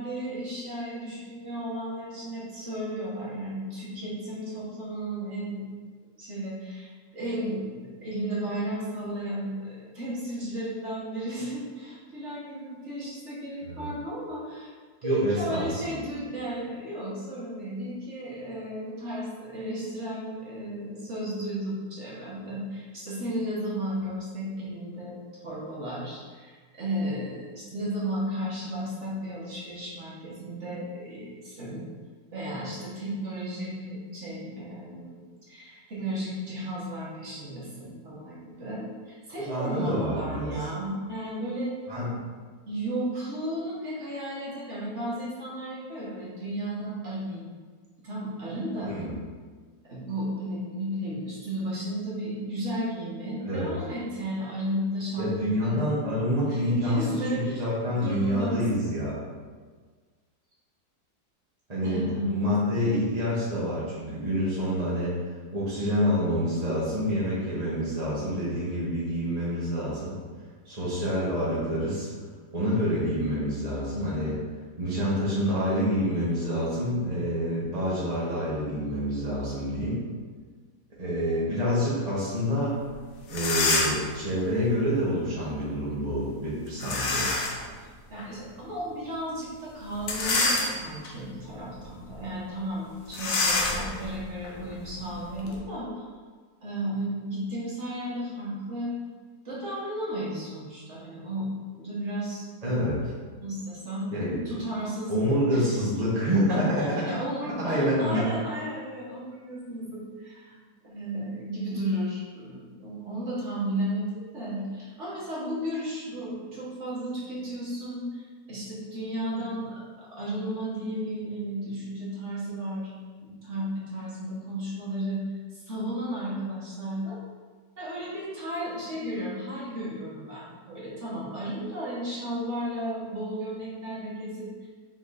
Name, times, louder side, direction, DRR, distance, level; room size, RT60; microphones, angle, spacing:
voice 1, 0.0-5.7 6.2-14.7 15.0-25.1 25.4-31.8 32.3-41.7 42.7-47.5 48.0-49.2 49.9-55.3 55.6-55.8 56.5-57.6 57.9-58.6 61.8-62.5 87.8-96.1 96.6-98.9 99.5-101.5 101.8-102.5 103.4-104.1 104.5-105.2 105.5-105.6 106.5-119.7 120.0-122.9 123.4-125.2 125.5-127.2 127.8-134.7, right 1 dB, 40° right, -7 dB, 1.7 m, -34 dB
voice 2, 15.0-16.0 39.3-40.6 41.9-42.2 48.8-49.1 53.5-53.7 55.2-59.2 61.7-65.1 65.5-70.1 70.6-72.1 72.5-74.4 74.7-80.0 81.0-82.8 83.3-87.3 102.6-103.1 104.1-104.4 105.1-107.0 107.6-108.3, equal, 25° right, -9 dB, 1.2 m, -27 dB
sound 1, 82.9-83.0 83.3-84.1 86.8-87.7 88.2-88.3 89.9-91.1 91.6-91.9 92.1-92.2 93.1-95.6, left 3 dB, 60° left, 1.1 m, -27 dB
5.8 x 4.0 x 4.0 m, 1.5 s
omnidirectional pair, 1.9 m